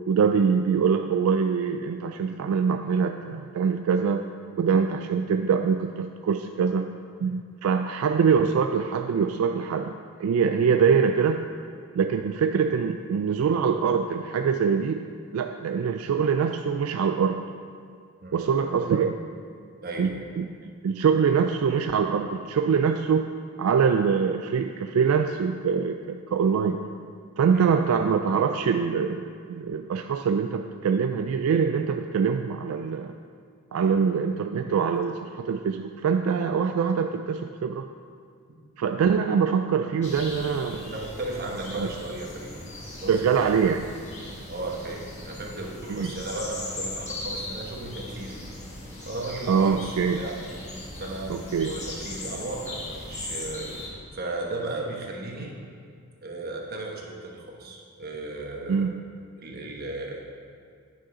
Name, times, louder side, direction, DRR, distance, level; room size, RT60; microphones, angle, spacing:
voice 1, 0.1-4.2 4.6-6.9 7.2-9.9 10.2-11.4 11.9-15.1 15.3-17.4 18.3-19.2 20.0-23.3 23.6-26.8 27.4-33.1 33.7-37.9 38.8-40.9 41.8-41.9 43.1-43.9 45.9-46.1 49.5-50.2 51.3-51.7 58.7-59.0, right 6 dB, 75° right, 6 dB, 0.3 m, -24 dB
voice 2, 19.8-20.2 27.5-27.7 33.7-33.9 40.9-42.6 43.0-43.1 44.5-48.4 49.1-50.5 51.0-55.6 56.2-58.9 59.4-60.2, right 2 dB, 45° right, 0 dB, 1.1 m, -35 dB
sound 1, 40.0-53.9, left 1 dB, 30° left, 1.4 m, -38 dB
9.2 x 6.3 x 4.2 m, 2.2 s
head